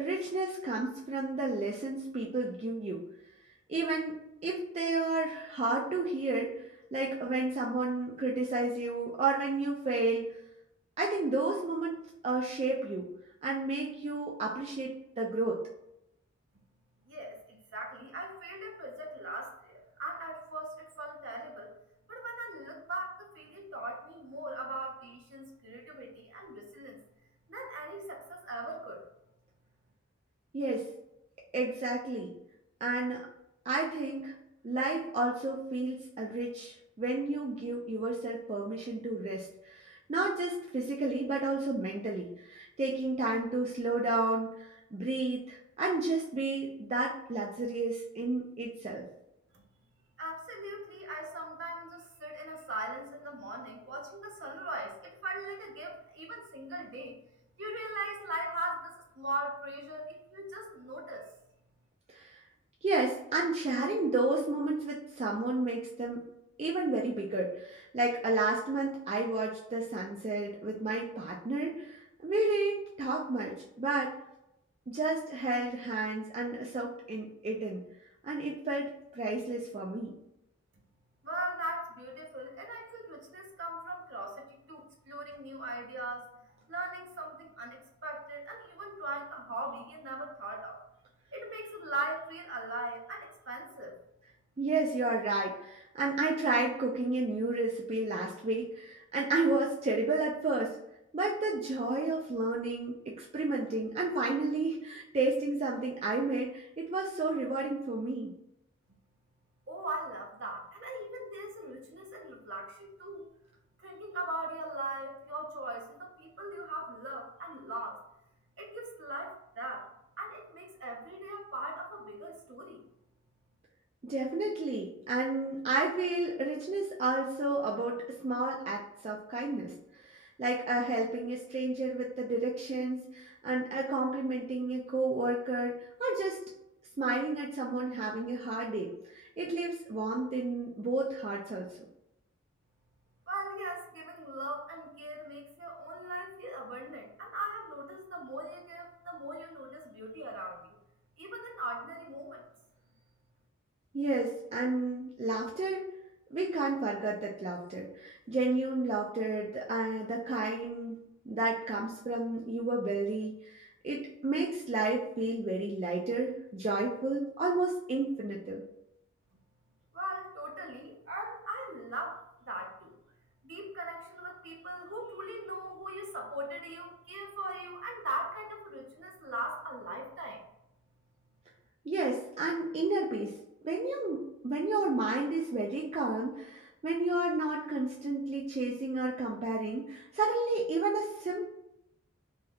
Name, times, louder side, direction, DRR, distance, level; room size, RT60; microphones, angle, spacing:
voice 1, 0.0-3.0 3.7-6.6 6.9-10.3 11.0-12.0 12.2-13.1 13.4-15.6 30.5-30.9 31.5-32.3 32.8-33.2 33.7-34.4 34.6-49.1 62.1-62.4 62.8-66.2 66.6-74.1 74.9-77.8 78.2-80.1 94.6-100.7 101.1-108.3 124.0-129.7 130.0-136.4 137.0-141.7 153.9-155.8 156.3-161.0 161.3-168.6 181.9-183.4 183.6-191.4, right 2 dB, 30° right, -2 dB, 0.3 m, -32 dB
voice 2, 17.1-21.7 22.1-27.0 27.5-29.0 49.5-49.6 50.2-57.2 57.6-61.3 81.2-86.3 86.7-90.8 91.3-94.0 109.7-113.3 113.8-118.0 118.6-119.9 120.2-122.8 143.3-150.7 151.2-152.4 169.9-173.0 173.4-180.4, right 1 dB, 60° right, 0 dB, 0.8 m, -40 dB
2.7 x 2.3 x 3.3 m, 0.83 s
head